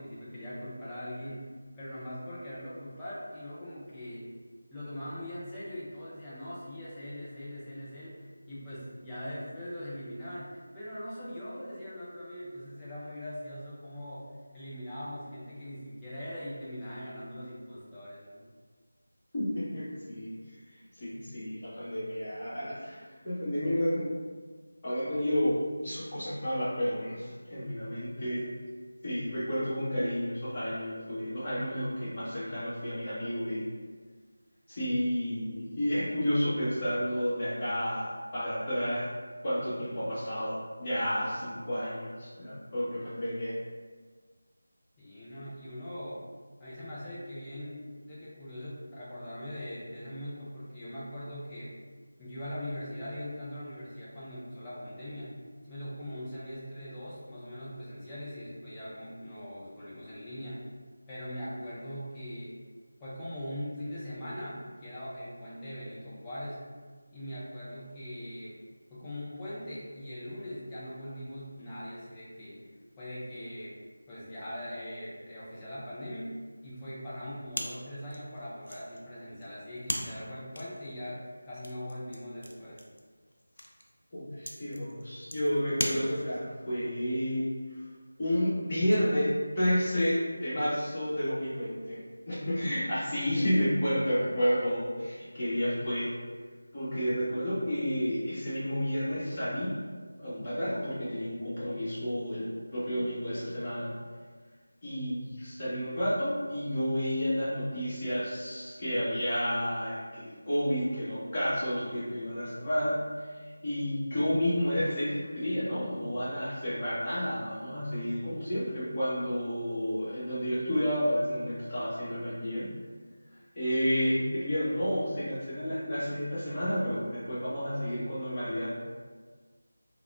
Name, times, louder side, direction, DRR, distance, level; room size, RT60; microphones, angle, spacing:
voice 1, 0.0-4.3 4.7-8.2 8.5-18.5 45.0-46.2 46.6-51.7 52.2-55.4 55.6-60.6 61.1-62.6 63.0-66.7 67.1-68.6 68.9-72.6 73.0-73.8 74.1-76.3 76.6-82.8, equal, 10° left, -10 dB, 0.5 m, -41 dB
voice 2, 19.3-20.3 20.9-24.1 24.8-28.5 29.0-33.7 34.7-39.1 39.4-43.6 84.1-87.5 88.2-92.0 92.3-96.1 96.7-99.8 100.2-103.9 104.8-113.3 113.6-122.7 123.5-128.7, equal, 25° left, -12 dB, 1.2 m, -31 dB
sound 1, 77.5-86.6, left 1 dB, 75° left, 0.4 m, -40 dB
3.4 x 2.3 x 2.3 m, 1.5 s
figure-of-eight pair, 165°, 0 cm